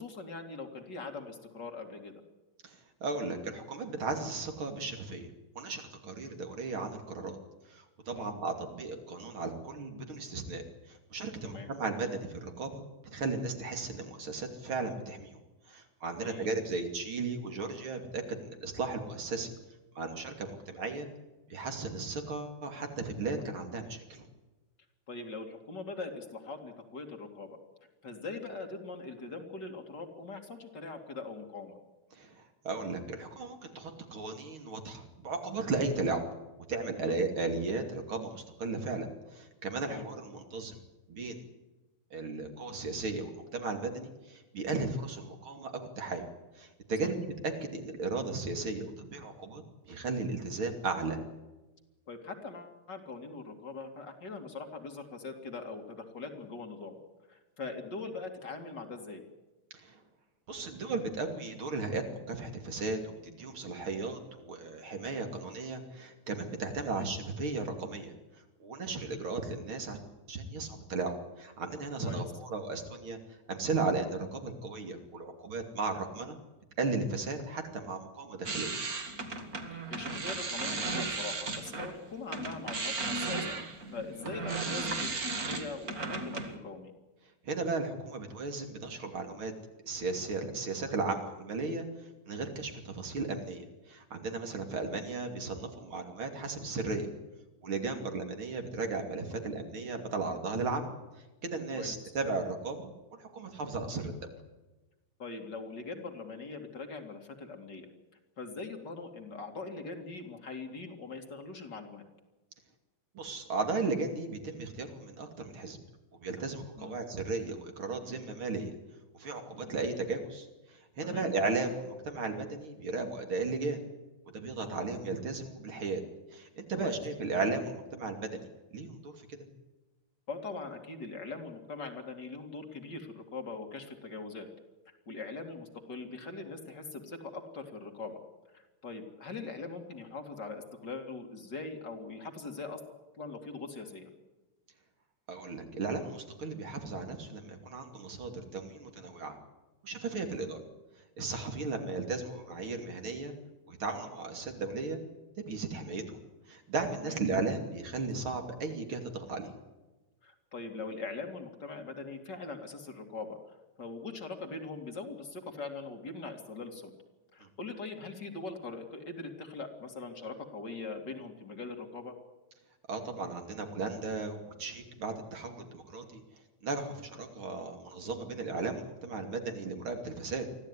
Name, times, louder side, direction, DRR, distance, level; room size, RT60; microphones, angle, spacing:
voice 1, 0.0-2.2 8.1-8.3 11.4-11.7 16.2-16.5 25.1-27.6 28.0-31.8 37.0-37.2 39.9-40.1 52.1-57.0 57.3-59.2 66.9-67.1 72.0-72.2 79.3-86.9 97.8-98.0 101.7-101.9 105.2-107.9 108.4-112.0 116.8-117.0 119.6-119.7 121.0-121.3 124.6-124.8 126.7-127.0 130.3-134.5 135.1-138.2 138.5-142.8 143.1-144.1 150.3-150.5 157.0-157.2 160.2-166.9 167.3-172.1, left 3 dB, 55° left, 5 dB, 3.2 m, -42 dB
voice 2, 2.6-7.4 7.7-15.4 15.7-19.5 20.0-21.1 21.5-24.3 32.1-36.2 36.7-40.8 41.1-41.4 42.1-46.3 46.6-47.3 47.6-51.2 59.7-60.0 60.5-68.1 68.6-70.0 70.3-76.4 76.8-78.8 87.4-89.5 89.8-97.1 97.6-101.0 101.4-104.2 113.2-115.8 116.2-118.7 119.1-123.8 124.3-126.0 126.3-128.5 128.7-129.5 145.3-149.4 149.8-150.6 151.2-153.3 153.7-155.0 155.4-156.2 156.5-159.5 167.4-167.5 172.9-176.2 176.6-180.5, right 3 dB, 70° right, 5 dB, 3.6 m, -35 dB
sound 1, 78.4-82.0 82.3-86.5, right 3 dB, 45° right, 2.6 m, -35 dB
24.5 x 15.5 x 9.9 m, 1.1 s
omnidirectional pair, 2.3 m